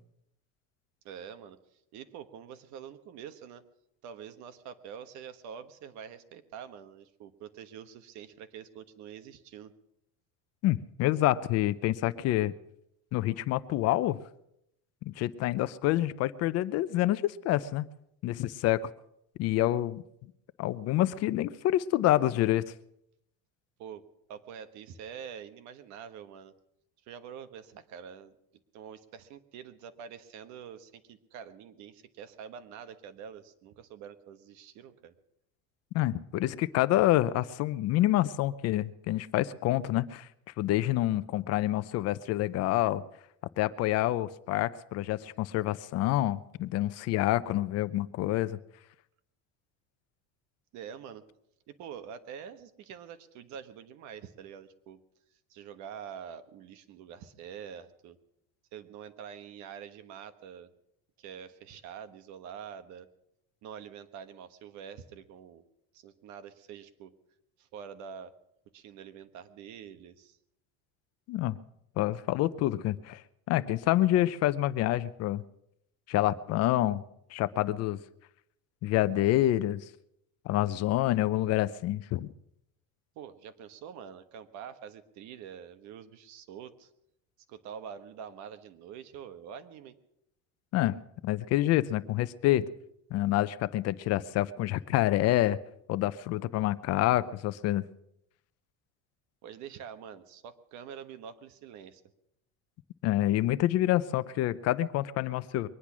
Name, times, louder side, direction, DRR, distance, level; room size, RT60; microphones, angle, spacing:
voice 1, 1.0-1.6 1.9-3.6 4.0-9.7 23.8-24.0 24.3-26.5 27.1-28.3 28.7-35.1 50.7-51.2 51.7-55.0 55.5-58.2 58.7-60.7 61.2-63.1 63.6-65.6 65.9-67.1 67.6-68.3 68.7-70.4 83.1-86.9 87.5-90.0 99.4-102.0, right 8 dB, 60° right, 11 dB, 1.3 m, -46 dB
voice 2, 10.6-12.5 13.1-14.2 15.0-17.9 18.2-18.9 19.4-20.0 20.6-22.6 35.9-40.3 40.6-43.0 43.6-48.6 71.3-71.6 72.0-73.2 73.5-75.4 76.1-77.0 77.3-78.0 78.8-79.8 80.5-82.3 90.7-91.0 91.2-92.7 93.1-95.6 95.9-97.8 103.0-105.7, left 14 dB, 50° left, 15 dB, 0.7 m, -27 dB
22.5 x 10.5 x 6.1 m, 0.79 s
cardioid pair, 150°, 32 cm